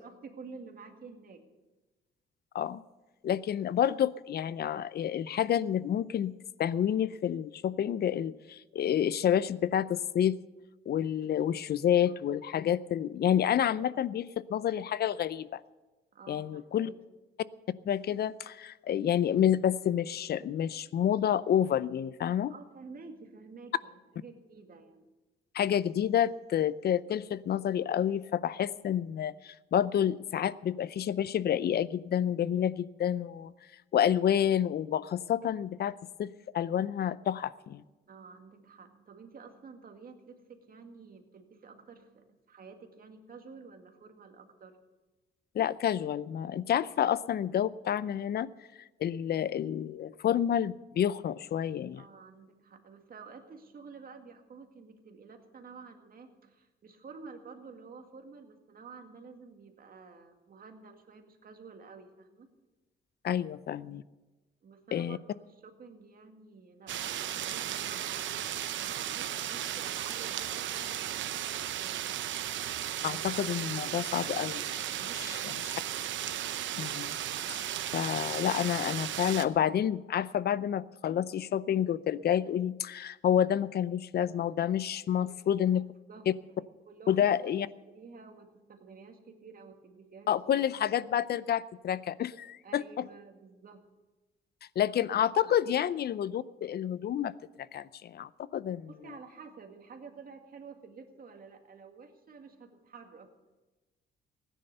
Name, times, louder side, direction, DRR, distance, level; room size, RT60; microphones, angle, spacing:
voice 1, 0.0-1.5 8.6-8.7 11.8-11.9 16.1-16.9 22.5-25.1 38.1-44.8 52.0-62.5 64.6-72.1 75.0-75.5 84.9-85.7 86.1-86.3 86.6-87.5 87.9-90.3 92.6-94.0 94.9-95.0 95.3-95.4 95.9-96.0 98.9-103.3, right 5 dB, 45° right, 5 dB, 2.1 m, -50 dB
voice 2, 3.2-6.3 6.6-10.4 10.9-15.6 16.3-16.9 17.9-22.5 25.5-33.5 33.9-35.9 36.2-37.8 45.5-48.5 49.0-52.0 63.2-64.0 64.9-65.2 73.0-74.8 76.7-77.2 77.5-77.6 77.9-85.8 87.1-87.7 90.3-93.1 94.8-97.3 97.7-98.9, left 10 dB, 55° left, 18 dB, 0.5 m, -29 dB
sound 1, 66.9-79.5, right 11 dB, 70° right, 0.8 m, -35 dB
15.5 x 10.0 x 6.7 m, 1.2 s
cardioid pair, 90°, 20 cm